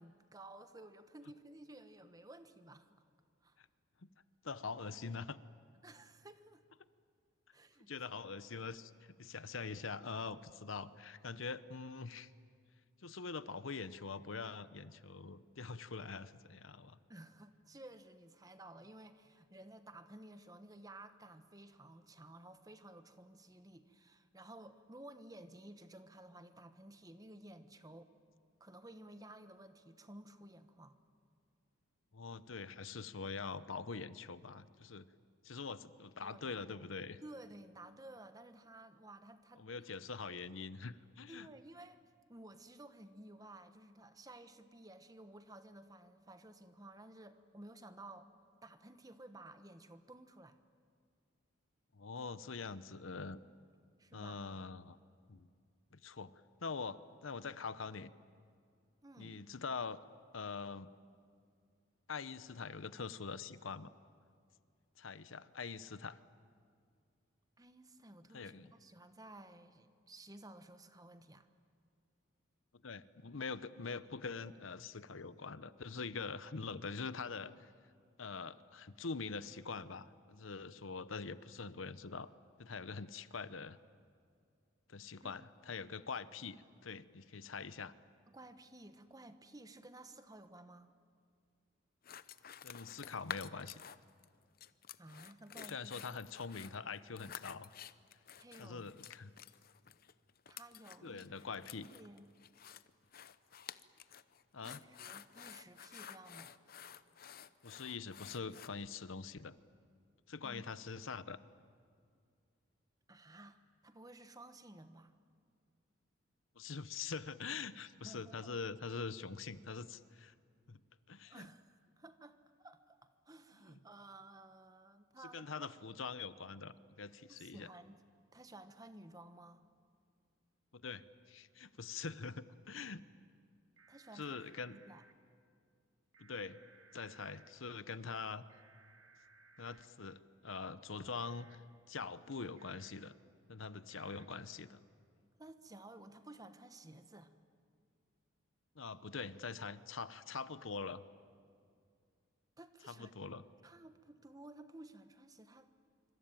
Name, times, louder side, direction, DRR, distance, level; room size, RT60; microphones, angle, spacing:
voice 1, 0.0-3.0 3.4-3.6 5.8-6.6 7.5-7.9 17.1-28.1 28.6-31.0 36.2-36.5 37.2-39.6 41.3-42.0 42.3-48.3 48.6-50.6 54.0-54.6 59.0-59.4 67.6-71.5 85.2-85.3 88.3-90.9 95.0-95.9 98.4-98.9 100.5-101.3 101.8-102.3 104.6-106.6 110.4-110.6 113.1-115.1 118.0-118.6 121.2-125.7 127.3-128.0 128.3-129.6 133.9-134.4 134.7-135.0 144.1-144.2 145.4-147.3 152.6-153.1 153.6-155.7, right 1 dB, 20° right, 10 dB, 1.2 m, -55 dB
voice 2, 4.4-5.4 7.9-12.3 13.0-17.0 32.1-35.1 35.4-37.2 39.6-41.5 51.9-53.4 54.1-55.0 55.3-55.5 55.9-56.3 56.6-58.1 59.2-60.0 60.3-60.9 62.1-63.9 65.0-66.2 68.3-68.7 72.8-77.7 78.2-82.3 82.6-83.8 84.9-86.6 86.8-87.9 92.6-93.8 95.7-97.7 98.6-99.3 101.0-101.9 104.5-104.8 107.6-109.5 110.3-111.4 116.6-120.3 120.7-120.8 121.1-121.5 123.7-123.8 125.3-127.7 130.7-133.0 134.1-134.8 136.2-136.6 136.9-138.4 139.6-143.1 143.5-144.8 148.8-151.0 152.9-153.4, left 4 dB, 85° left, 15 dB, 0.9 m, -44 dB
sound 1, 92.0-94.2 94.6-108.7, left 9 dB, 50° left, 0.7 m, -51 dB
sound 2, 133.8-135.1 136.1-137.5 138.5-139.9 141.2-141.6 142.6-142.9 143.9-144.3, right 3 dB, 85° right, 2.0 m, -64 dB
25.5 x 25.0 x 9.1 m, 2.2 s
head